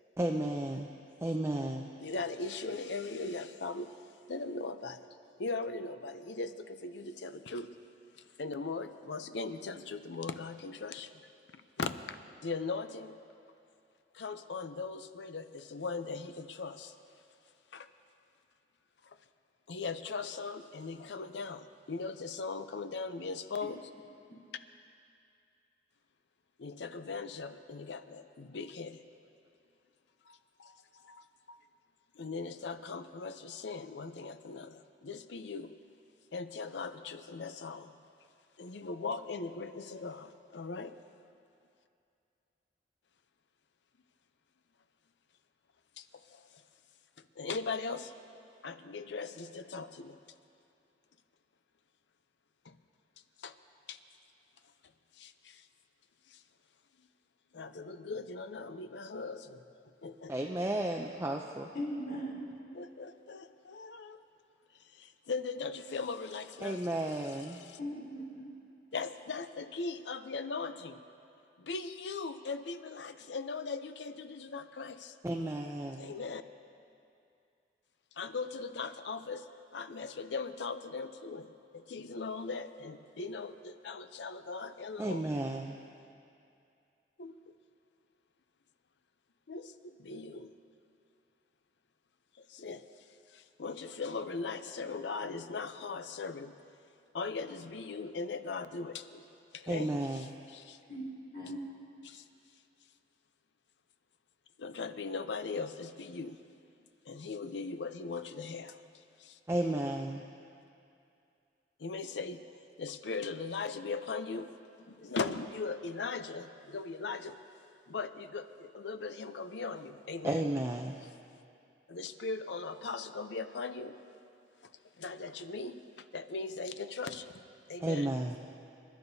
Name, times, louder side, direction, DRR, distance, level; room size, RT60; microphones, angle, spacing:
voice 1, 0.2-0.9 1.2-1.9 60.3-61.7 66.6-67.6 75.2-76.1 85.0-85.8 99.7-100.3 109.5-110.2 120.2-121.0 127.8-128.4, right 1 dB, 15° right, 1 dB, 0.5 m, -33 dB
voice 2, 2.0-3.9 4.3-5.1 5.4-7.7 8.2-11.1 11.5-11.9 12.4-13.2 14.1-17.0 17.7-17.9 19.0-19.2 19.7-23.9 26.6-29.0 30.3-31.6 32.1-35.7 36.3-37.9 38.6-40.9 46.0-46.6 47.4-48.1 48.6-50.2 52.6-52.8 53.4-53.6 53.9-54.0 55.1-55.7 56.3-56.4 57.5-59.6 60.0-60.3 62.7-64.2 64.8-67.8 68.9-71.0 71.6-75.2 76.0-76.4 78.1-79.5 79.7-85.3 87.2-87.5 89.5-90.5 92.4-96.5 97.1-99.3 99.5-100.8 102.0-102.2 104.6-106.4 107.1-108.8 109.2-109.4 111.8-114.5 114.9-117.4 117.9-120.5 121.0-121.1 121.9-124.0 124.6-124.7 125.0-127.4 127.7-128.1, left 4 dB, 75° left, 11 dB, 0.6 m, -39 dB
voice 3, 61.7-62.4 67.8-68.5 100.9-101.0 101.3-101.6, equal, 55° left, -4 dB, 3.2 m, -38 dB
27.5 x 11.5 x 2.7 m, 2.5 s
head